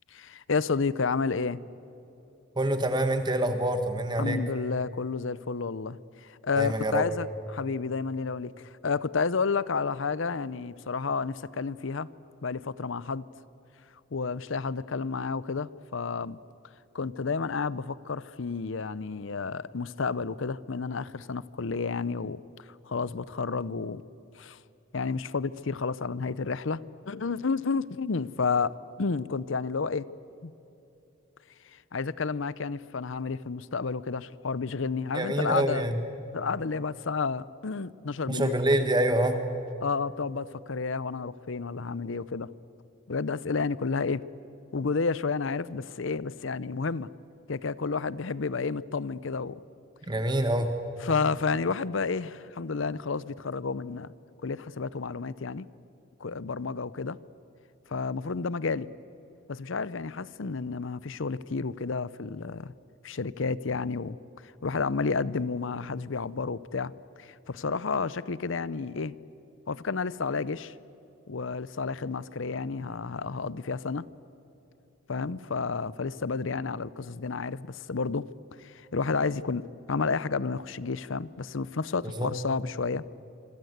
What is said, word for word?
ايه يا صديقي، عامل ايه؟ كله تمام. انت ايه الاخبار؟ طمني الحمد عليك. لله، كله زي الفل والله. آه دايما يا كنت عايزك رب. حبيبي دايما لينا وليك. آه كنت عايز اقول لك على حاجه، يعني بصراحه نفسي اتكلم فيها. بقالي فتره مع حد ومش لاقي حد اتكلم معاه وكده، فكنت دايما قاعد بفكر في يعني آه، مستقبل وكده، بما ان انا اخر سنه في كليه يعني وخلاص بتخرج و يعني مش فاضل كتير خلاص على نهايه الرحله. فكنت يعني اللي هو ايه، عايز اتكلم معاك يعني في انا هعمل ايه في المستقبل وكده، عشان الحوار بيشغلني. عارف انت جميل قوي القعده يعني. القعده اللي هي بعد الساعه اتناشر اتناشر بالليل بالليل دي، ايوه اه. اه اه بتقعد بقى تفكر ياه وانا هروح فين ولا هعمل ايه وكده. بجد اسئله يعني كلها ايه، وجوديه شويه انا عارف، بس ايه، بس يعني مهمه. كده كده كل واحد بيحب يبقى ايه مطمن كده و... جميل قوي. ف... فيعني الواحد بقى ايه، الحمد لله يعني خلاص بيتخرج هو من كليه حاسبات ومعلومات، يعني ك- برمجه وكده. فالمفروض ان ده مجالي، بس مش عارف يعني، حاسس ان ان ما فيش شغل كتير وكده في ال- في الشركات يعني و- والواحد عمال يقدم وما حدش بيعبره وبتاع. فبصراحة شكلي كده يعني ايه، هو الفكرة ان انا لسه عليا جيش ولسه عليا خدمة عسكرية، يعني ه- ه- هقضي فيها سنة. فاهم؟ ف... فلسه بدري يعني على القصص دي انا عارف، بس برضو الواحد عايز يكون عمل اي حاجة قبل ما يخش الجيش، فاهم؟ بس في نفس الوقت الحوار بالظبط. صعب شوية.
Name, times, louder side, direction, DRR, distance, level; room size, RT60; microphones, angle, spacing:
voice 1, 0.1-1.6 4.2-12.1 12.4-13.3 14.1-16.4 16.9-24.0 24.4-24.6 24.9-30.1 30.4-30.5 31.7-35.8 36.3-38.6 39.8-42.5 43.1-44.3 44.7-47.1 47.5-49.6 51.0-54.1 54.4-55.7 56.2-57.2 57.9-58.9 59.5-62.7 63.0-64.2 64.4-66.9 67.2-69.1 69.7-70.7 71.3-74.1 75.1-78.3 78.6-83.0, left 4 dB, 65° left, 18 dB, 0.7 m, -31 dB
voice 2, 2.6-4.4 6.6-7.0 35.1-36.0 38.3-39.4 50.1-50.7 82.2-82.3, right 1 dB, 20° right, 7 dB, 1.4 m, -26 dB
26.5 x 25.0 x 8.1 m, 3.0 s
head